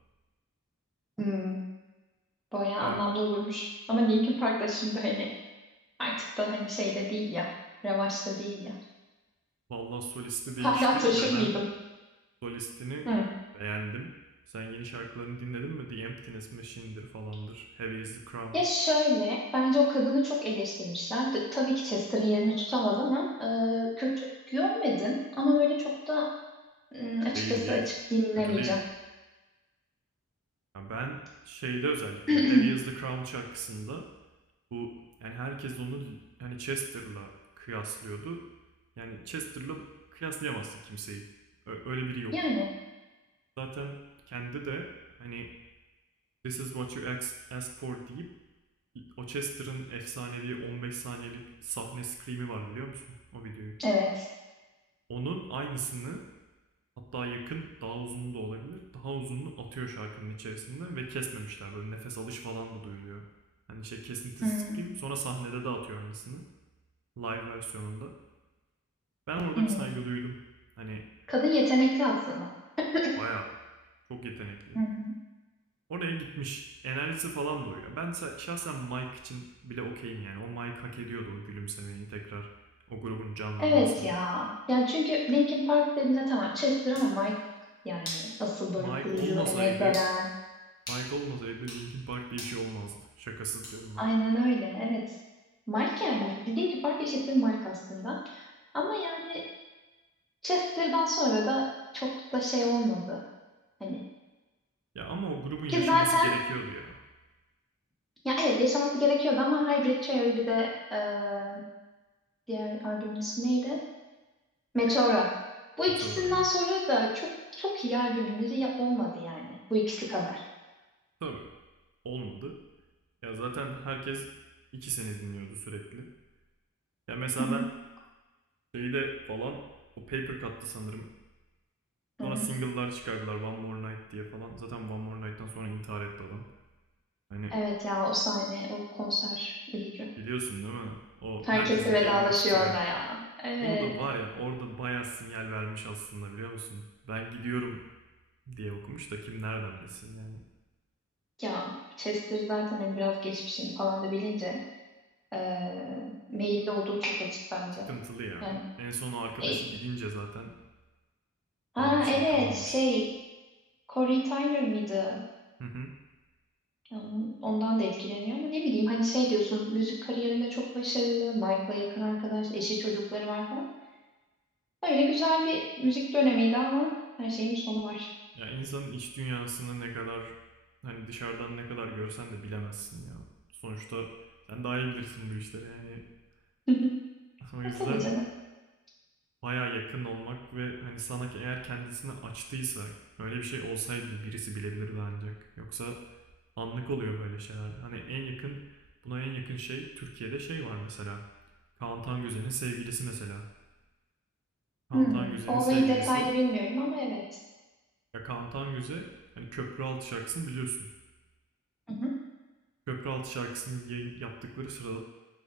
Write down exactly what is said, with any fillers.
Hımm. Bayağı anlamlı olurmuş ama Linkin Park da şimdi, hani, artık da, hani, şeyde değil ya, revaçta değil ya. Vallahi solisti Hâlâ değişti taşır ve ben mıydın? solistini Hıı. beğendim. Sen yeni şarkılarını dinledin mi? The Emptiness Machine'dir falandır. Heavy Is The Crown. Ya, şöyle, bence o kadını çok eleştirmişler. D tabii ki Chester'ın yerini tutamaz ama, eee, kötü görmedim ama böyle çok da, ımm, Değil, açıkçası değil. açıp Kötü dinlemeyeceğim. değil. Ya, ben şeyde özellikle Heavy Is The Crown şarkısında bu, yani, herkes onu, hani, Chester'la kıyaslıyordu. Yani, Chester'la kıyaslayamazsın kimseyi. Ö öyle biri yok. Yani. Zaten kendi de, hani, "This is what you ask asked for" deyip o Chester'ın efsanevi on beş saniyelik sahne scream'i var, biliyor musun o videoyu? Evet. Onun aynısını, hatta yakın, daha uzunu da olabilir, daha uzununu atıyor şarkının içerisinde ve kesmemişler. Böyle nefes alış falan da duyuluyor. Hani, şey, kesintisiz Hımm. scream, sonra sahnede de atıyor aynısını live versiyonunda. Ben orada bir Hımm. saygı duydum. Hani Kadın yetenekli aslında. Bayağı. Çok yetenekli. Hı hı. Oraya gitmiş. Enerjisi falan da öyle. Ben se şahsen Mike için bile okay'im yani. O Mike hak ediyordu o gülümsemeyi tekrar, o grubun Evet canlanmasını. ya. Ya, çünkü Linkin Park dediğinde tamam Chester ama Mike, yani, asıl böyle Mike kurucu, emek olmasaydı veren Mike olmasaydı Linkin Park diye bir şey olmazdı. Şakasız diyorum bak. Aynen öyle, evet. Mike, yani, Linkin Park eşittir Mike aslında ama, yani, Chester'dan sonra da çok da şey olmadı, hani Ya, ama o grubun Ki yaşaması zaten gerekiyordu ya. Ya, evet, yaşaması gerekiyordu ama Hybrid Theory bir de, eee, diğer albümün ismi neydi? Meteora. Bu Meteora, ikisinden aynen. sonra da çok çok iyi albümleri ya olmadı yani bu ikisi kadar. Tabii, olmadı. Ya, zaten herkes ikisini dinliyordu sürekli. Ya, Hı mesela hı. ben şeyde falan, o Paper Cut'tı sanırım. Hı Sonra hı. single'lar çıkardılar One More Night diye falan. Zaten One More Night'tan sonra intihar etti adam. Hani Evet ya, o sahne, o konser üzücü. Biliyorsun değil mi? O Herkesle herkesin elini vedalaşıyor orada öptüğü. ya. Orada Evet. var ya, orada bayağı sinyal vermiş aslında, biliyor musun? "Ben gidiyorum." diye okumuş da kim nereden bilsin yani. Ya, Chester zaten, hani, biraz geçmişini falan da bilince, eee, meyilli olduğu çok açık bence. Sıkıntılı ya. Yani, En son o arkadaşı eee gidince zaten daha A, bir şey evet, kalmamış. şey, Corey Taylor mıydı? Hı hı. Imm, ondan da etkileniyor ama ne bileyim, hani, şey diyorsun, müzik kariyerinde çok başarılı, Mike'la yakın arkadaş, eşi, çocukları var falan. Öyle güzel bir müzik dönemiydi ama her şeyin bir sonu var. Ya, insanın iç dünyasını ne kadar, hani, dışarıdan ne kadar görsen de bilemezsin ya. Sonuçta sen daha iyi bilirsin bu işleri yani. Hı hı. O E, tabii yüzden canım. bayağı yakın olmak ve, hani, sana eğer kendisini açtıysa, öyle bir şey olsaydı birisi bilebilirdi ancak. Yoksa anlık oluyor böyle şeyler. Hani, en yakın, buna en yakın şey Türkiye'de şey var mesela, Kaan Tangöze'nin sevgilisi mesela. Kaan Hımm. O Tangöze'nin olayı sevgilisi detaylı bilmiyorum ama evet. Ya, Kaan Tangöze, hani, Köprüaltı şarkısını biliyorsun. Hı hı. Köprüaltı şarkısını yayın yaptıkları sırada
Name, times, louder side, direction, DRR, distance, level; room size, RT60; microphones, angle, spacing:
voice 1, 1.2-1.6 2.5-5.3 6.0-7.5 7.8-8.7 10.6-11.6 13.1-13.3 18.5-26.3 26.9-27.8 28.1-28.8 32.3-32.7 42.3-42.7 53.8-54.2 64.4-64.8 69.6-69.8 71.3-72.5 72.9-73.2 74.7-75.1 83.6-87.3 87.8-90.3 94.0-95.0 95.7-98.5 98.7-99.4 100.4-101.7 101.9-103.2 103.8-104.0 105.7-106.3 108.2-111.6 112.5-113.8 114.7-115.3 115.8-117.3 117.6-120.4 127.4-127.6 132.2-132.5 137.5-140.1 141.5-143.9 151.4-151.6 152.0-154.6 155.3-157.9 158.4-158.6 159.4-159.6 161.7-163.1 163.9-165.2 166.9-173.7 174.8-176.9 177.2-178.1 186.7-186.9 187.8-188.2 204.9-207.2 211.9-212.2, left 1 dB, ahead, -5 dB, 0.5 m, -28 dB
voice 2, 9.7-11.5 12.4-13.1 13.5-14.1 14.5-18.6 27.3-27.9 28.4-28.7 30.7-34.1 34.7-34.9 35.2-37.3 37.6-38.4 39.0-39.8 40.1-41.2 41.7-42.3 43.6-44.0 44.3-44.9 45.2-45.5 46.4-48.3 48.9-53.8 55.1-56.2 57.1-63.2 63.7-66.4 67.2-68.1 69.3-70.4 70.8-71.0 73.2-73.4 74.1-74.8 75.9-82.5 82.9-84.1 88.8-90.0 90.9-94.0 104.9-107.0 116.0-116.5 121.2-121.4 122.0-122.6 123.2-124.3 124.7-126.1 127.1-127.6 128.7-129.6 130.1-131.1 132.2-136.4 137.3-137.5 140.2-142.8 143.6-147.8 148.5-150.4 157.9-160.5 161.8-162.9 165.6-165.9 178.3-180.3 180.8-183.2 183.6-184.1 184.5-186.0 187.4-188.1 189.4-192.9 193.2-196.0 196.6-201.2 201.8-203.4 204.9-206.3 208.1-209.1 209.4-210.8 212.9-215.0, right 4 dB, 80° right, 4 dB, 0.4 m, -37 dB
sound 1, 86.5-86.6 86.9-87.1 88.0-88.3 88.7-88.8 89.2-89.3 89.9-90.1 90.9-91.0 91.6-91.8 92.4-92.6 93.6-94.0, left 1 dB, 20° left, 1.0 m, -39 dB
3.3 x 2.0 x 3.8 m, 1.1 s
head